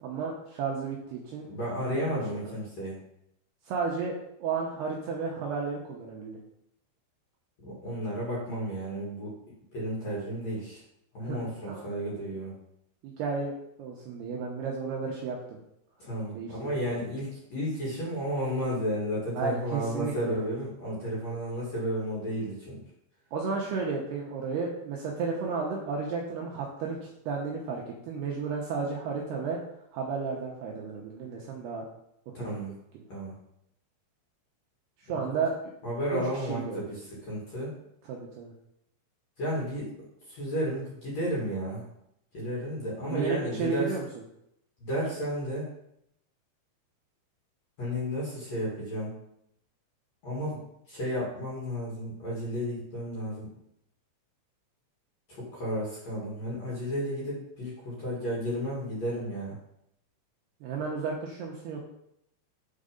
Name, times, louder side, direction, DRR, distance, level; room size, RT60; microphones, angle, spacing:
voice 1, 0.0-1.5 1.9-2.0 2.3-2.6 3.7-6.4 11.2-11.8 13.0-13.5 13.8-15.6 16.3-16.8 19.4-20.4 23.3-27.0 27.3-29.6 29.9-31.8 32.4-32.7 32.9-33.0 35.0-35.5 36.1-36.2 36.5-36.8 38.1-38.5 43.0-44.1 60.6-61.8, right 5 dB, 75° right, -2 dB, 2.5 m, -33 dB
voice 2, 1.4-3.0 7.6-9.3 9.7-10.8 11.1-12.5 16.0-22.8 32.3-32.7 33.1-33.4 35.1-35.4 35.8-37.7 39.4-39.9 40.3-41.9 42.3-43.9 44.8-45.7 47.8-49.1 50.2-50.6 50.9-53.5 55.3-59.6, equal, 45° left, -5 dB, 2.6 m, -33 dB
8.6 x 4.6 x 5.2 m, 0.78 s
omnidirectional pair, 5.6 m